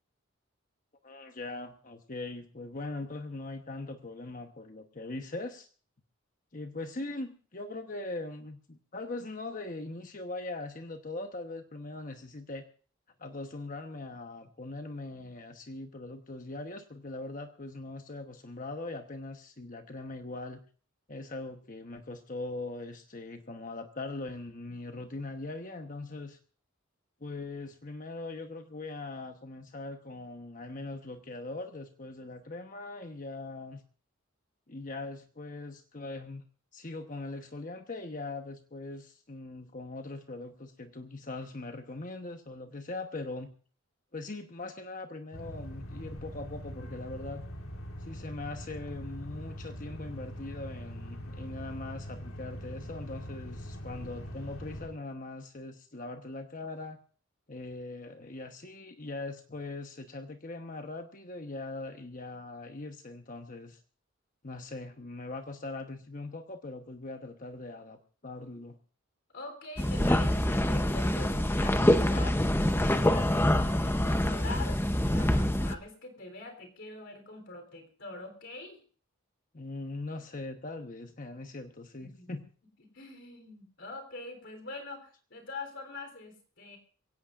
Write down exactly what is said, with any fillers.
Mm, ya, ok, pues bueno, entonces no hay tanto problema por lo que dices. Y pues sí, yo creo que mm, tal vez no de inicio vaya haciendo todo, tal vez primero necesite acostumbrarme a ponerme así productos diarios, porque la verdad pues no estoy acostumbrado y apenas si la crema igual es algo que me costó este como adaptarlo en mi rutina diaria, entonces pues primero yo creo que voy a comenzar con al menos bloqueador después de la crema y ya y ya después eh, sigo con el exfoliante y ya después mm, con otros productos que tú quizás me recomiendes o lo que sea, pero pues sí, más que nada primero mm, ir poco a poco porque la verdad sí se me hace mucho tiempo invertido en, en nada más aplicarte eso, entonces cuando tengo prisa nada más es lavarte la cara. Eh, y así, y ya después echarte crema rápido y ya, y ya irse. Entonces, no sé, me va a costar al principio un poco, pero pues voy a tratar de adaptarlo. Ok, me parece perfecto. Entonces, próxima vez que te vea te quiero ver con protector, ¿ok? Mm, no sé, tal vez, eh, no es cierto, sí. Ok, pues bueno, de todas formas, este,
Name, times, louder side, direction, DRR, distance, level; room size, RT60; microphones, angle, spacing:
voice 1, 1.0-5.7 6.5-12.6 13.2-20.6 21.1-26.4 27.2-33.8 34.7-36.5 36.7-43.5 44.1-47.4 48.0-57.0 57.5-63.8 64.4-68.8 79.5-82.4, left 2 dB, 40° left, 6 dB, 1.1 m, -41 dB
sound 1, 45.3-54.9, equal, 90° left, 3.2 m, -42 dB
voice 2, 69.3-72.4 72.8-78.8 82.0-82.3 82.9-86.8, left 3 dB, 55° left, 5 dB, 3.8 m, -44 dB
sound 2, 69.8-75.8, left 1 dB, 10° left, 0.8 m, -25 dB
23.0 x 17.5 x 2.5 m, 0.40 s
head